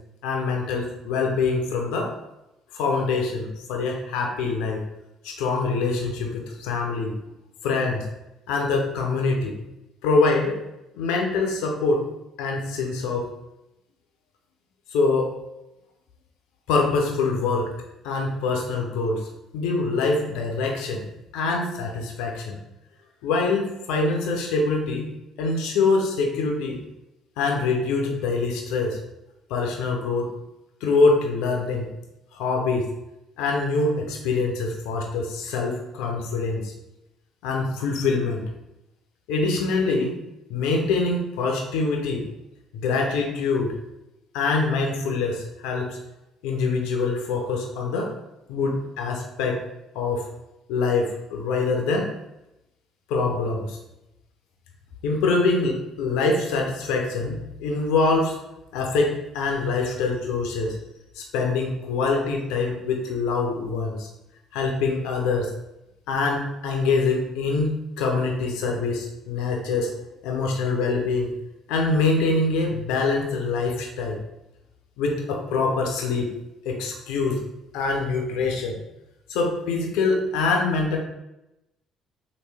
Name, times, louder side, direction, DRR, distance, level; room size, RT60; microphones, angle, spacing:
voice 1, 0.2-2.1 2.7-4.8 5.2-7.2 7.6-8.0 8.5-9.6 10.0-10.6 10.9-12.0 12.4-13.3 14.9-15.3 16.7-17.7 18.0-19.3 19.5-21.0 21.3-22.6 23.2-25.1 25.4-26.8 27.4-29.0 29.5-30.3 30.8-31.9 32.3-32.9 33.4-36.7 37.4-38.4 39.3-40.1 40.5-42.3 42.7-43.8 44.3-46.0 46.4-48.1 48.5-49.6 49.9-50.3 50.7-52.1 53.1-53.8 55.0-58.4 58.7-60.7 61.1-64.1 64.5-65.5 66.1-69.9 70.2-71.3 71.7-74.2 75.0-76.3 76.6-77.4 77.7-78.8 79.3-81.0, left 3 dB, 80° left, 1 dB, 0.5 m, -24 dB
3.1 x 2.5 x 3.3 m, 0.93 s
hypercardioid pair, 60°, 0 cm